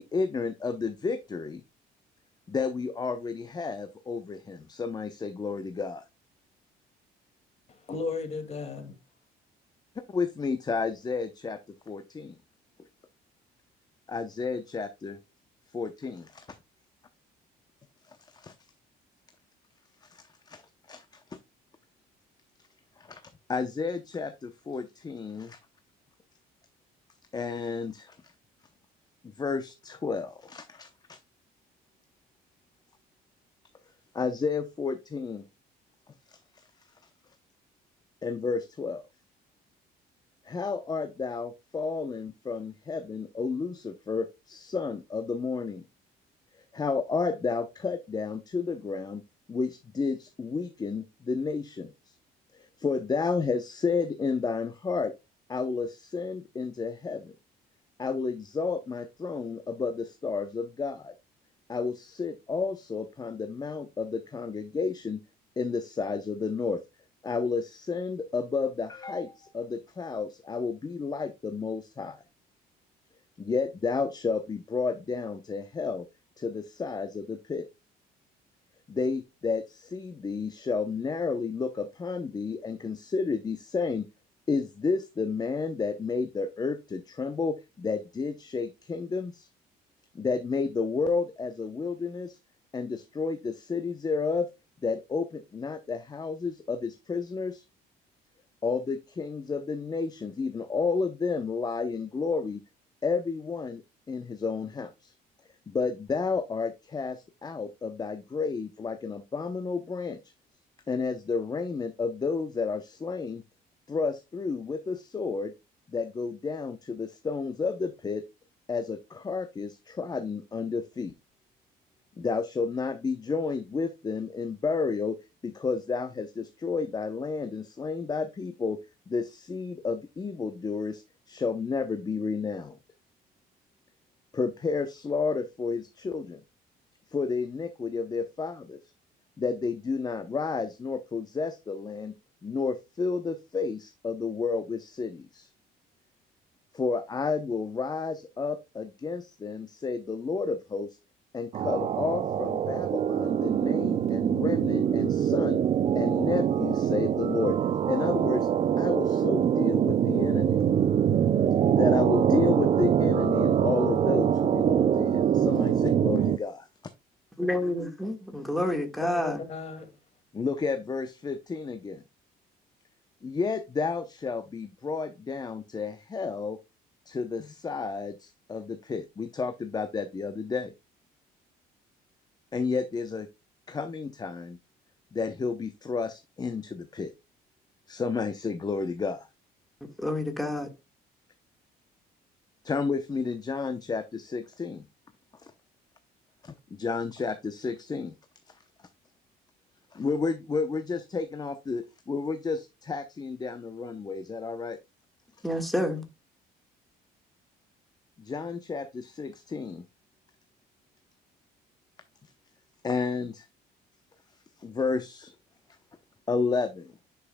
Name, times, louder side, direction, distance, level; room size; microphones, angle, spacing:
voice 1, 0.0-1.6 2.5-6.0 10.1-11.6 11.9-12.4 14.1-15.2 15.7-16.6 18.1-18.5 20.0-20.6 20.9-21.4 23.0-23.2 23.5-25.6 27.3-28.2 29.4-31.2 34.1-35.4 36.3-36.6 38.2-39.0 40.4-45.8 46.7-49.2 49.5-52.1 52.5-55.1 55.5-57.4 58.0-61.1 61.7-65.2 65.6-66.8 67.2-72.2 73.4-76.1 76.4-77.7 78.9-84.1 84.5-89.5 90.1-92.4 92.7-94.5 94.8-97.6 98.6-102.6 103.0-103.8 104.1-105.1 105.7-110.2 110.9-113.4 113.9-115.5 115.9-118.2 118.7-121.1 122.2-125.2 125.4-128.8 129.1-132.8 134.3-136.4 137.1-138.8 139.4-142.1 142.4-145.5 146.7-151.0 151.3-155.6 155.9-157.6 157.8-158.5 158.8-160.7 161.7-166.7 170.3-172.0 173.2-176.6 177.1-180.7 182.5-183.3 183.7-184.6 185.1-187.1 187.9-189.3 192.6-194.9 195.4-195.5 196.4-198.1 198.5-198.6 199.9-204.8 208.2-209.8 212.8-213.5 214.6-215.3 216.3-216.9, left 4 dB, 25° left, 0.7 m, -31 dB
voice 2, 7.7-8.9 169.0-170.0, left 4 dB, 40° left, 2.2 m, -35 dB
sound 1, 151.5-166.4, right 9 dB, 40° right, 0.5 m, -24 dB
voice 3, 167.4-169.4 189.8-190.7 205.4-206.0, left 1 dB, ahead, 1.6 m, -29 dB
10.0 x 5.5 x 2.2 m
cardioid pair, 110°, 17 cm